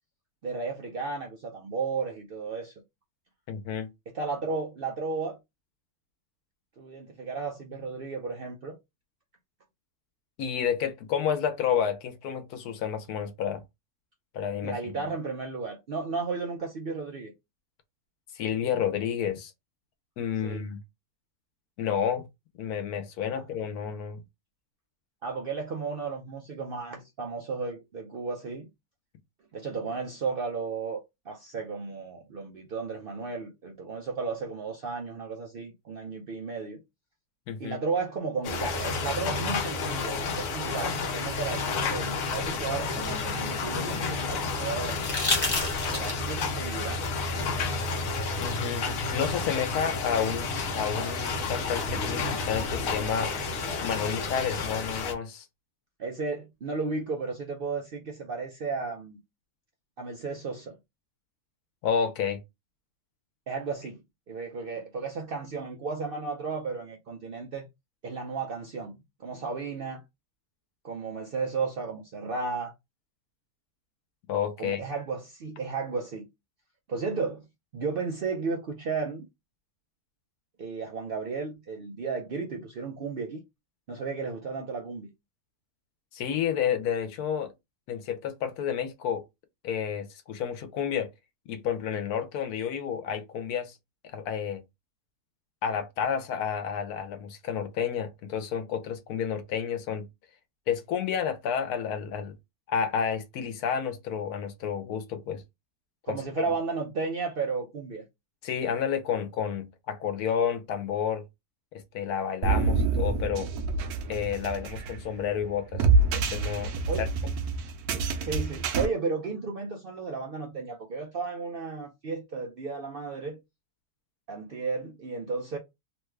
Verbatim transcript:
de raíz africana, que usa tambores y todo eso. Ujú. Está la, tro, la trova, tú identificarás a Silvio Rodríguez, por ejemplo. ¿Y de qué, cómo es la trova? ¿Qué instrumentos usan más o menos para, para La guitarra imaginar? en primer lugar. ¿No, no has oído nunca a Silvio Rodríguez? Silvia Rodríguez. Sí. Mm, no, me, me suena, pero no, no. Ah, porque él es como uno de los músicos más famosos de, de Cuba, sí. De hecho, tocó en el Zócalo hace como, lo invitó Andrés Manuel, él tocó en el Zócalo hace como dos años, una cosa así, un año y pico y medio. Y la Ujú. trova es como con guitarra. Es- La trova es muy sencilla, es muy simple, es muy de la calle. No sé si ahora se está convirtiendo como en algo que pueda compartir sensibilidad. Ujú. ¿No se asemeja a un, a un cantante mexicano que se llama Manuel Mijares? No, no, no es. Ese no lo ubico, pero sí te puedo decir que se parece a, a Mercedes Sosa. Oh, ok. Es algo así. Y ve- Porque, porque eso es canción. En Cuba se llama Nueva Trova, pero en el continente es la nueva canción. Como Sabina, como Mercedes Sosa, como Serrat, Ok. como, es algo así, es algo así. Por cierto, yo pensé que iba a escuchar eh, a Juan Gabriel el día del grito y pusieron cumbia aquí. No sabía que les gustaba tanto la cumbia. Sí, de, de hecho, en ciertas partes de México eh, se escucha mucho cumbia. Y por ejemplo, en el norte donde yo vivo hay cumbias eh, adaptadas a, a la, a la música norteña. Entonces son otras cumbias norteñas, son, es cumbia adaptada al, al, al- a, a estilizada a nuestro, a nuestro gusto, pues. Como si Entonces, fuera sí, banda norteña, pero cumbia. sí, ándale con, con acordeón, tambor, este, la bailamos y todo, pero eh, la bailamos con sombrero y botas. Este no, o sea, Oye, sí. sí, sí. Oye, pero ¿qué instrumentos son los de la banda norteña? Porque yo estaba en una fiesta del Día de la Madre, antier, y entonces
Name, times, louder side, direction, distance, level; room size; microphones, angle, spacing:
voice 1, 0.4-2.7 4.1-5.4 6.8-8.7 14.6-17.3 20.4-20.7 23.3-23.4 25.2-28.7 29.5-31.0 31.3-36.8 37.6-45.2 45.9-47.0 56.0-59.2 60.0-60.7 63.5-64.0 64.3-67.7 68.0-68.9 69.2-70.0 70.8-72.7 74.6-76.3 76.9-77.4 77.7-79.3 80.6-83.4 83.9-85.1 106.1-108.1 116.9-117.1 118.2-123.4 124.3-125.6, right 4 dB, 65° right, 0.5 m, -34 dB
voice 2, 3.5-3.9 10.4-13.6 14.3-14.9 18.3-19.5 20.2-20.8 21.8-22.2 22.6-24.2 37.5-37.8 48.4-48.8 49.1-53.3 53.8-55.5 61.8-62.4 74.3-74.8 86.1-87.5 87.9-89.2 89.6-91.1 91.5-93.8 94.0-94.6 95.6-100.1 100.7-102.3 102.7-105.4 106.1-106.2 108.4-111.2 111.9-113.5 114.1-116.7 117.0-117.1, left 7 dB, 90° left, 1.2 m, -30 dB
sound 1, 38.4-55.1, left 4 dB, 70° left, 1.1 m, -31 dB
sound 2, 41.7-44.0 44.9-46.4 48.1-48.2, left 2 dB, 30° left, 0.8 m, -32 dB
sound 3, 112.4-118.9, right 3 dB, 90° right, 1.1 m, -27 dB
3.0 x 2.3 x 3.1 m
omnidirectional pair, 1.5 m